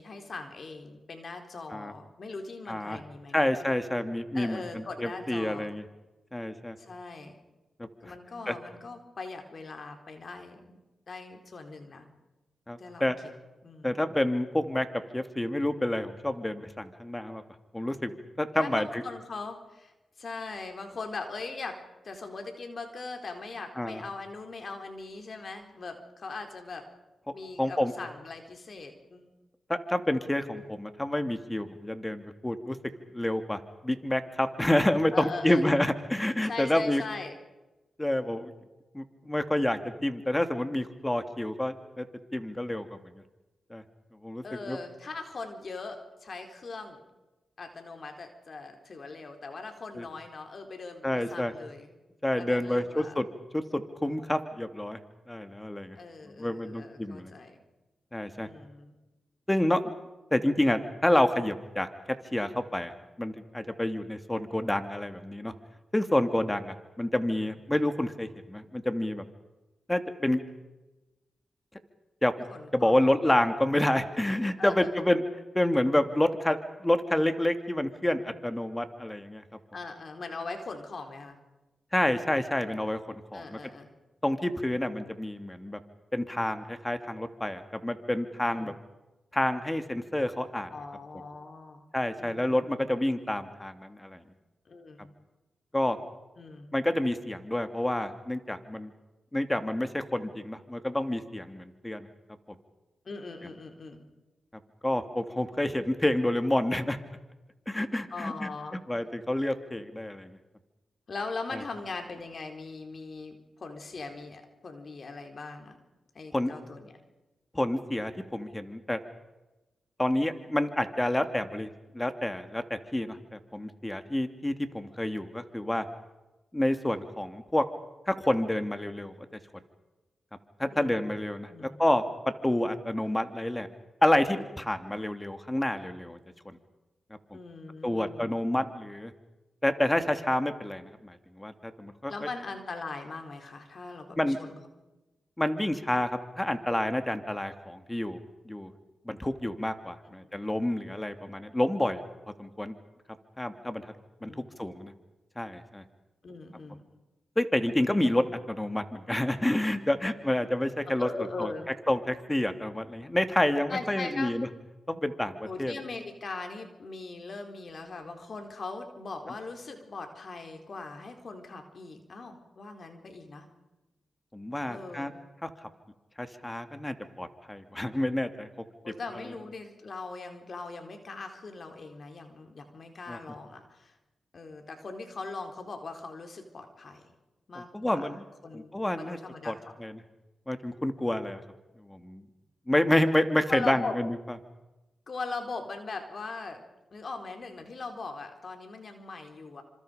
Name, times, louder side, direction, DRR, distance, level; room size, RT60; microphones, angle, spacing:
voice 1, 0.0-3.5 4.3-5.7 6.8-7.4 8.0-10.8 11.1-12.1 12.8-13.3 13.6-14.0 18.6-19.9 20.2-21.8 22.0-26.9 27.3-29.3 35.1-35.6 36.4-37.3 44.4-47.0 47.6-52.0 52.4-53.2 56.0-57.6 58.4-59.0 72.5-73.1 74.6-75.0 79.7-81.4 83.3-83.9 88.5-88.7 90.7-91.8 92.2-92.9 94.7-95.1 96.4-96.7 103.0-104.0 108.1-108.8 111.1-115.8 116.1-117.0 130.6-131.0 131.5-131.8 137.3-138.3 142.1-144.7 150.0-150.3 154.2-154.6 156.2-156.8 160.9-161.7 163.7-164.3 165.4-173.5 174.7-175.2 178.8-184.0 184.3-187.0 187.5-188.7 189.0-189.7 193.5-194.0 195.1-196.6 196.9-199.6, left 3 dB, 60° left, 5 dB, 4.2 m, -40 dB
voice 2, 2.7-3.0 3.3-5.8 6.3-6.7 7.8-7.9 8.5-8.6 12.7-13.2 13.8-14.9 15.1-17.4 17.7-19.0 23.8-24.0 27.6-27.9 29.7-32.8 33.1-37.0 38.0-38.5 38.9-42.1 42.3-43.0 43.7-43.8 44.2-44.8 50.0-50.1 51.0-51.5 52.2-53.3 53.5-55.0 55.3-56.0 56.3-57.3 58.1-58.5 59.5-59.8 60.3-61.9 62.3-65.5 65.9-69.2 69.9-70.4 72.2-72.3 72.7-75.2 75.5-79.4 81.9-83.0 83.3-83.6 84.2-85.8 86.1-88.7 89.3-90.7 91.9-94.2 95.7-96.0 96.7-98.9 99.3-102.1 104.8-107.0 107.7-108.5 108.9-110.3 116.3-116.5 117.5-119.0 120.0-125.9 126.5-127.7 128.1-129.1 130.6-132.0 132.4-133.7 134.0-136.2 136.4-136.6 137.8-139.1 139.6-142.1 144.2-144.4 145.4-148.2 148.5-148.7 149.1-152.0 152.4-152.7 153.4-153.8 154.2-154.9 155.4-155.8 157.4-161.1 161.4-161.5 161.9-164.5 164.9-165.7 174.3-175.1 175.4-175.5 176.2-178.5 183.1-183.2 187.6-188.1 188.5-189.2 189.5-189.6 189.8-190.0 190.5-191.4 191.9-192.2 192.7-194.2, left 1 dB, 15° left, 8 dB, 2.8 m, -28 dB
27.5 x 26.5 x 5.3 m, 1.0 s
supercardioid pair, 45°, 0 cm